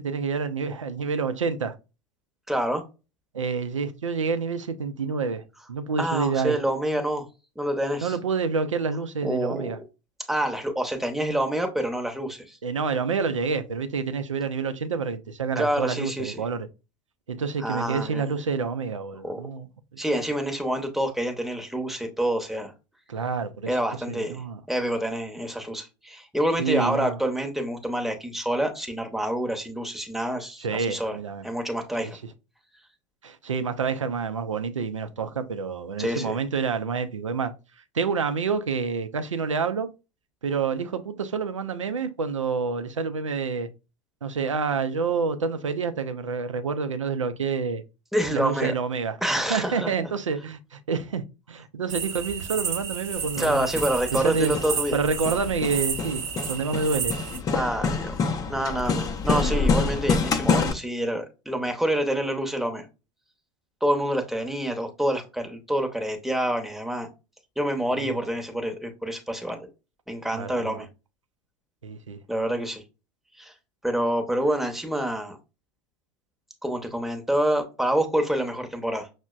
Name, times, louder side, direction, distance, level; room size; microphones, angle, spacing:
voice 1, 0.0-1.7 3.3-5.4 5.7-6.6 8.0-9.8 12.6-16.7 17.3-19.7 23.1-23.7 24.1-24.6 26.6-27.2 30.6-31.5 32.0-32.1 33.2-37.5 37.9-39.9 40.4-43.7 44.2-47.8 48.3-53.7 54.1-54.5 54.9-56.2 56.5-57.1 67.9-68.2 70.3-70.9 71.8-72.2, right 5 dB, 90° right, 0.4 m, -28 dB
voice 2, 2.5-2.8 6.0-7.2 7.6-8.2 9.2-9.8 10.3-12.6 15.6-16.4 17.6-18.3 19.2-19.4 20.0-22.7 23.7-24.4 24.7-31.2 31.4-32.2 36.0-36.4 48.1-48.7 49.2-49.9 53.4-55.0 57.5-58.2 58.5-62.8 63.8-67.1 67.6-69.7 70.1-70.9 72.3-72.8 73.4-73.5 73.8-75.4 76.6-79.1, right 1 dB, ahead, 0.8 m, -27 dB
sound 1, 51.9-57.4, right 7 dB, 45° right, 0.9 m, -32 dB
Hammer, 53.2-60.7, left 4 dB, 25° left, 0.5 m, -27 dB
6.0 x 2.1 x 2.3 m
hypercardioid pair, 85°, 16 cm